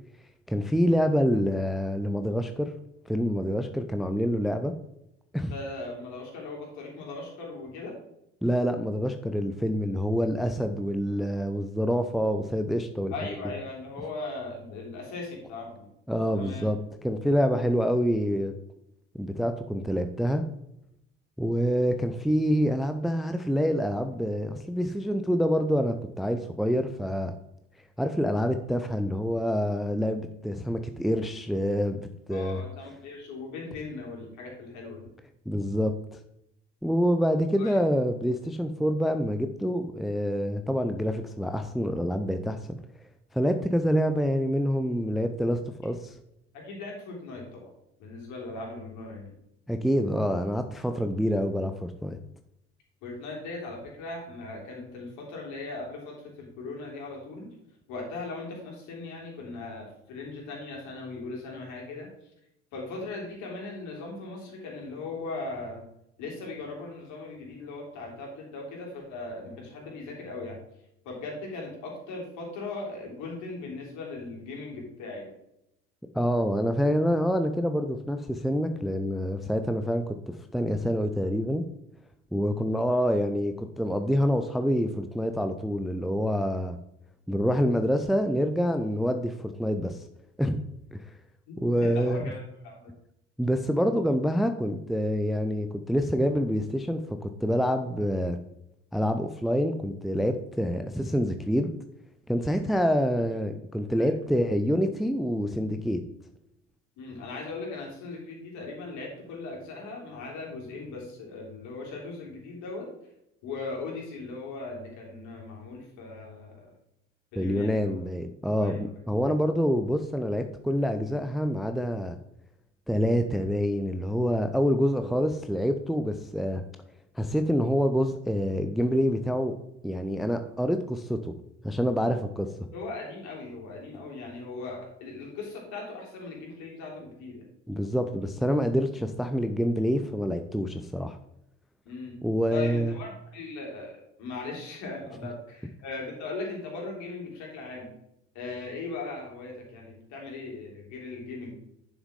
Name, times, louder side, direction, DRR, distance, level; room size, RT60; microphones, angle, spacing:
voice 1, 0.5-2.7 3.1-4.7 5.3-5.5 8.4-13.1 16.1-18.5 19.2-20.4 21.4-27.3 28.0-32.6 35.5-36.2 36.8-42.8 43.3-46.1 49.7-52.2 76.1-81.6 82.3-86.8 87.3-90.0 90.4-90.6 90.9-91.1 91.6-92.3 93.4-98.4 98.9-101.7 102.3-106.0 117.4-122.2 122.9-126.6 127.2-129.5 129.8-131.3 131.6-132.5 137.7-141.2 142.2-142.9, equal, ahead, 8 dB, 0.6 m, -27 dB
voice 2, 5.5-7.9 13.1-15.9 16.3-16.6 32.3-35.1 37.5-37.8 46.5-47.6 48.0-49.3 53.0-57.5 57.9-62.1 62.7-65.8 66.2-70.6 71.0-75.3 91.5-92.9 104.0-104.1 107.0-112.9 113.4-116.7 117.3-118.0 118.6-118.9 132.7-137.4 141.8-142.2 142.5-143.9 144.2-147.9 148.3-151.5, left 3 dB, 55° left, -2 dB, 3.5 m, -38 dB
11.0 x 6.3 x 3.7 m, 0.80 s
figure-of-eight pair, 60°, 35 cm